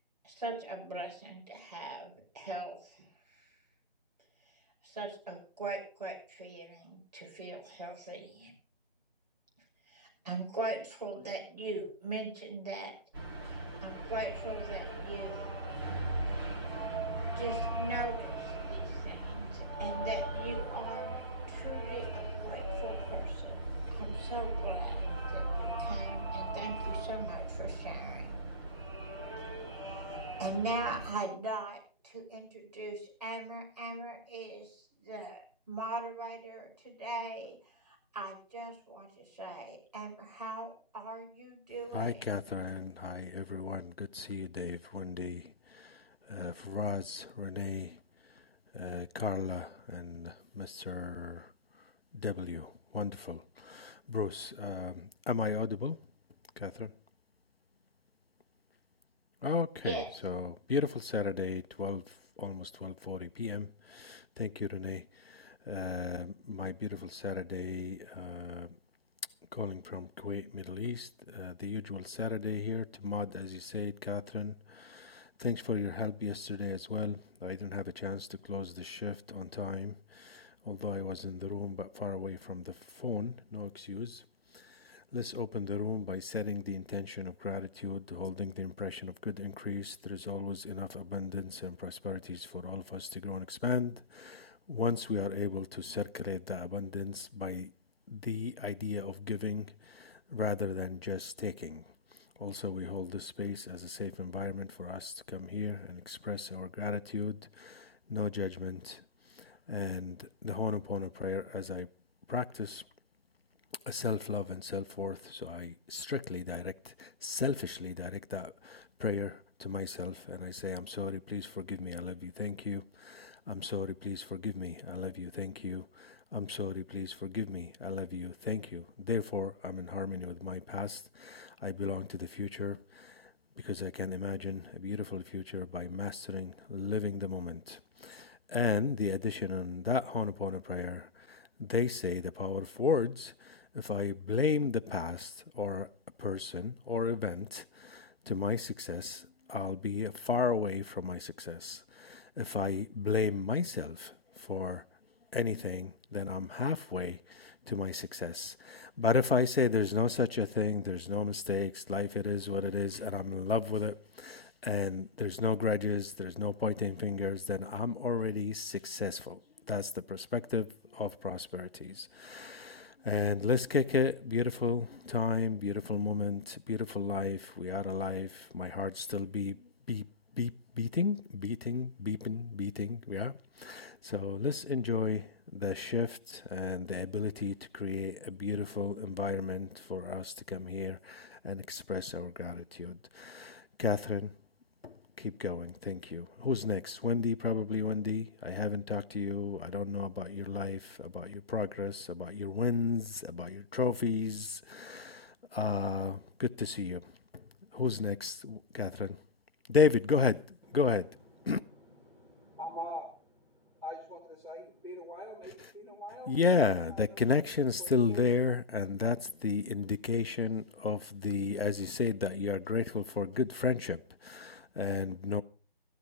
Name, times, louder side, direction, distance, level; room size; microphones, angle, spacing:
voice 1, 0.2-3.5 4.8-8.5 9.9-12.9 13.4-15.6 17.3-23.6 23.9-28.4 29.8-42.2 59.8-60.1, right 2 dB, 40° right, 6.3 m, -40 dB
sound 1, 13.1-31.1, right 1 dB, 25° right, 2.6 m, -37 dB
voice 2, 41.9-48.4 48.7-56.0 56.6-56.9 59.4-68.8 69.5-84.2 84.5-97.7 98.1-101.8 102.1-111.9 112.3-112.8 113.9-145.9 146.2-154.8 155.3-180.1 180.3-194.3 194.8-209.2 209.7-211.1 211.4-211.6 215.6-215.7 216.3-225.4, left 5 dB, 75° left, 0.6 m, -34 dB
voice 3, 211.8-216.3 216.9-217.2 217.8-218.3, equal, ahead, 1.2 m, -44 dB
14.0 x 12.0 x 5.2 m
figure-of-eight pair, 160°, 30 cm